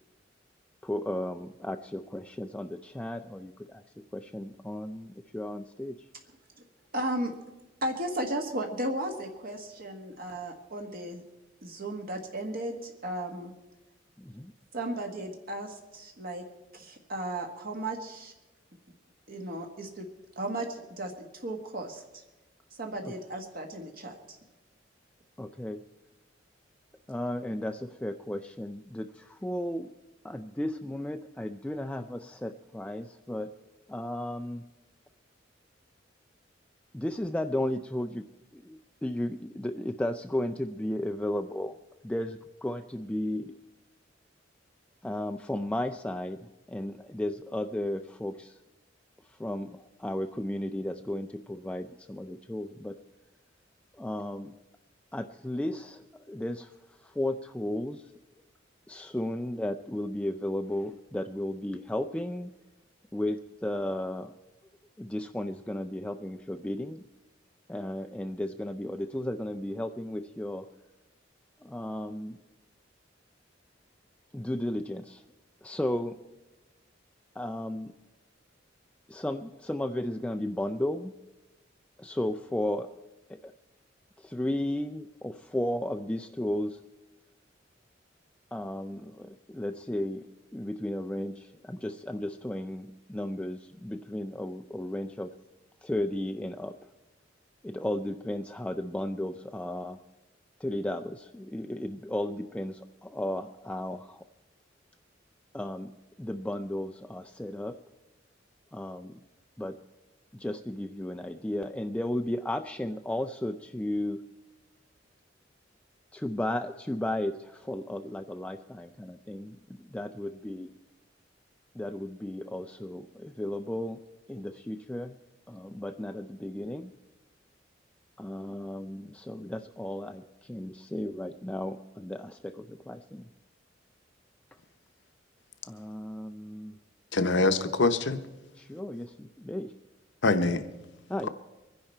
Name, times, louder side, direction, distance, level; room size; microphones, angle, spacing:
voice 1, 0.8-3.8 4.1-6.0 14.2-14.5 23.0-23.1 25.4-25.8 27.1-29.9 30.2-33.5 33.9-34.6 36.9-38.3 38.5-41.8 42.0-43.6 45.0-48.6 49.3-53.0 53.9-54.5 55.1-58.1 58.9-62.5 63.1-64.3 65.0-67.0 67.7-70.7 71.6-72.4 74.3-75.2 75.6-76.2 77.4-77.9 79.1-81.1 82.0-82.9 83.3-83.5 84.2-86.8 88.5-90.3 90.5-95.3 95.8-96.7 97.6-100.0 100.6-104.2 105.5-105.9 106.2-107.8 108.7-109.2 109.6-109.8 110.3-114.2 116.1-120.7 121.7-124.0 124.3-125.2 125.5-126.9 128.2-133.3 135.6-136.8 138.6-139.7 141.1-141.3, left 1 dB, 5° left, 0.4 m, -34 dB
voice 2, 6.9-7.3 7.8-11.2 11.6-13.5 14.7-16.4 16.7-18.3 19.3-20.1 20.4-22.2 22.7-24.4, right 1 dB, 50° right, 1.4 m, -35 dB
voice 3, 137.1-138.2 140.2-140.6, left 3 dB, 70° left, 0.9 m, -24 dB
23.5 x 10.5 x 4.4 m
head